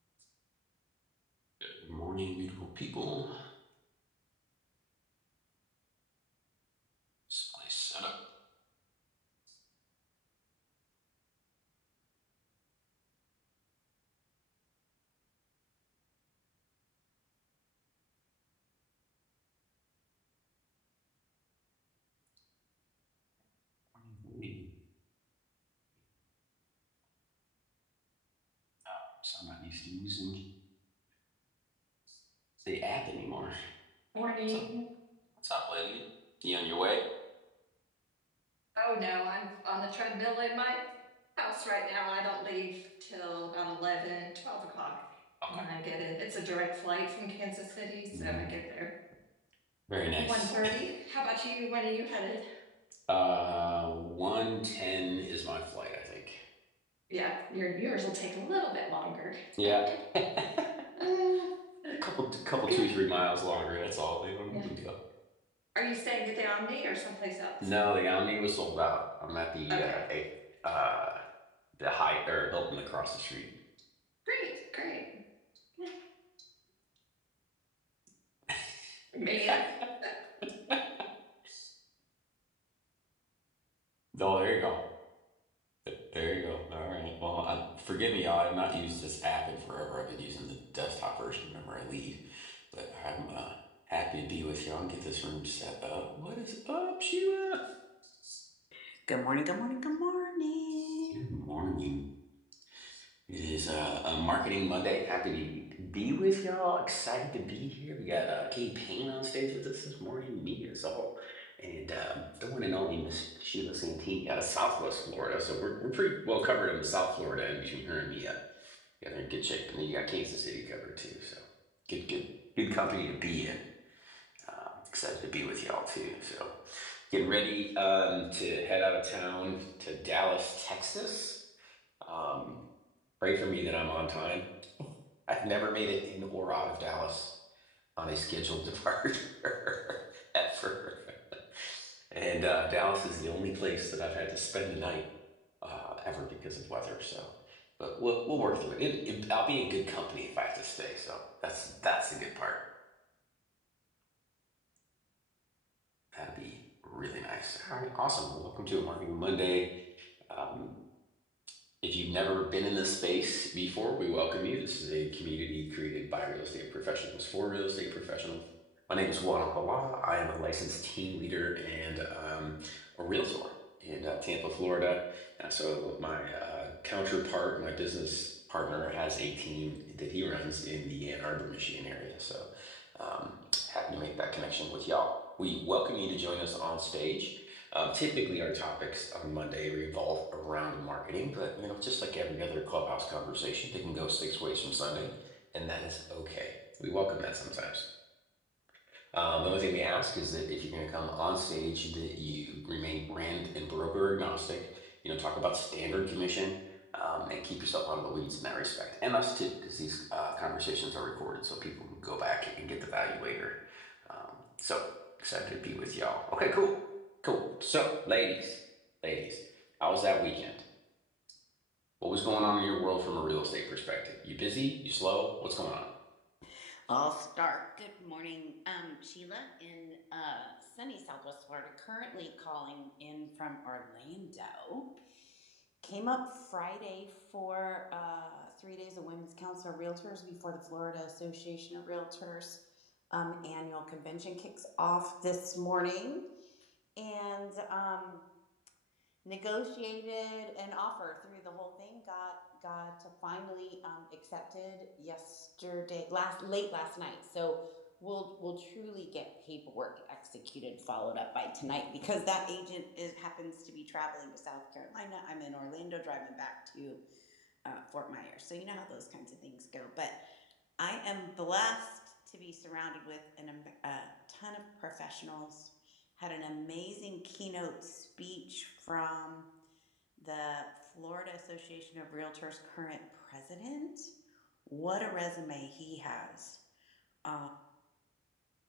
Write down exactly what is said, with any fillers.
Good morning, beautiful people. This place set up. Oh, somebody's using the app anymore. Morning. What's up, lady? You on your way? Oh no, I'm on the treadmill in my house right now. I don't leave till about eleven, twelve o'clock. Okay. When I get in. It's a direct flight from Kansas City, so mm-hmm. I get there. Very nice. one thirty. How about you? When are you headed? Uh, one ten is my flight, I think. Yeah, your yours will take a little bit longer. Yeah. a couple, couple two, three miles longer. That's all. They don't need to go. Are you staying at the Omni or someplace else? No, the Omni was sold out. I'm at the okay. uh, uh, the Hyatt or Hilton across the street. Great, great. Man. Oh, there you go. There you go. All right. Well, I, forgive me, y'all. I've not used this app in forever. I've been using the desktop version whenever I leave. But I'm uh, happy to be with y'all and get this room set up. What is up, Sheila? Good morning, good morning, good morning. Good morning. It is uh, a Marketing Monday. Happy to be with y'all. Excited to be here. We got uh, Kate Payne on stage with us this morning. Me as all. And um, the one and only Miss Sheila Santini out of Southwest Florida. So we're, we're pretty well covered in the South Florida and between her and me. Uh, yeah, they're in good shape. And then you got Kansas City covered too. So good, good, good company to be in. Uh, excited to be with y'all too. So getting ready um, to head out of town to Dallas, Texas. Um, pray for me that I'm on time. I've never made it in or out of Dallas on a scheduled departure ever. And uh, Dallas is the only place that I've had to spend the night uh, ever because of weather. So, but we'll we'll work through it. It, it. I'll be in good company if I have to stay. So that's that's the good part. That'd be really nice. All right, awesome. Well, welcome to a Marketing Monday. Um, if you've never been in this space before, we welcome you. This is a community created by real estate professionals for real estate professionals. My name is Juan Alcala. I am a licensed team leader and um, a realtor in uh, Tampa, Florida. Uh, so my uh, counterpart, my business partner, has a team that he runs in the Ann Arbor, Michigan area. So um, happy to make that connection with y'all. We welcome you to join us on stage. Um, typically our topics on Monday revolve around marketing, but you know, just like every other Clubhouse conversation, they can go six ways from Sunday, and that is okay. We welcome that sometimes. Um, the only thing we ask is that if you're going to come on stage, that you remain brand and broker agnostic. You know, talk about standard commission um, and keep yourself out of the weeds in that respect. And us too, because these uh, conversations are recorded, so people can go back and get the value later. Um, so excited to be with y'all. Okay, cool, cool. So, ladies, ladies, how was that weekend? What was going on in your world from a real estate perspective? You busy? You slow? What's going on? I'll start. Good morning, um, Sheila in uh, sunny Southwest Florida, currently calling in from Orlando. Came up Friday for uh, three days of Women's Council of Realtors before the Florida Association of Realtors um, annual convention kicks off this morning, and um, negotiated an offer through the whole thing. Got got finally um, accepted yesterday, last late last night. So we'll we'll truly get paperwork executed, followed up by tonight, because that agent is happens to be traveling to South Carolina. I'm in Orlando, driving back to uh, Fort Myers. So you know how those kinds of things go. But I am blessed to be surrounded with an, a ton of professionals. Had an amazing keynote speech from the Florida Association of Realtors current president. What a resume he has. Uh,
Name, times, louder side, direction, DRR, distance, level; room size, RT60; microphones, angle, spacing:
voice 1, 1.6-3.5 7.3-8.1 23.9-24.7 28.9-30.4 32.1-32.2 32.7-33.7 34.5-34.6 35.4-36.0 36.4-37.0 45.4-45.7 48.1-48.4 49.9-50.8 53.1-56.5 59.6-59.9 60.1-60.7 61.0-61.1 61.3-61.4 61.8-64.9 67.6-70.2 70.6-71.3 71.8-73.5 78.5-79.0 79.4-79.7 80.7-80.8 81.5-81.7 84.1-84.8 86.1-93.6 93.9-97.7 98.2-98.4 101.1-102.0 102.7-121.5 121.9-122.2 122.6-123.6 124.0-131.8 132.1-132.6 133.2-134.4 134.8-134.9 135.3-137.3 138.0-141.0 141.3-145.0 145.6-152.6 156.1-156.6 156.8-160.7 161.8-168.4 168.9-173.5 173.8-183.3 183.7-195.1 195.5-197.9 198.9-214.3 214.6-214.8 215.2-216.8 217.2-218.6 219.0-219.4 219.8-220.6 222.0-225.9, right 1 dB, 10° right, 0 dB, 0.7 m, -35 dB
voice 2, 34.1-34.8 38.7-40.8 41.4-44.9 45.5-48.9 50.2-52.6 57.1-59.9 61.0-61.5 61.8-62.0 62.5-62.8 64.5-64.7 65.7-67.5 69.7-70.0 74.3-74.4 74.8-75.0 75.8-75.9 79.1-79.6 80.0-80.1, right 1 dB, 90° right, -1 dB, 1.5 m, -35 dB
voice 3, 98.7-101.3 226.4-246.5 247.0-248.2 249.3-252.4 252.6-257.6 258.0-270.4 270.8-271.9 272.3-279.4 280.2-280.7 280.9-284.1 284.7-286.6 287.2-287.5, left 3 dB, 35° left, 7 dB, 0.4 m, -40 dB
6.3 x 3.1 x 5.2 m, 0.97 s
head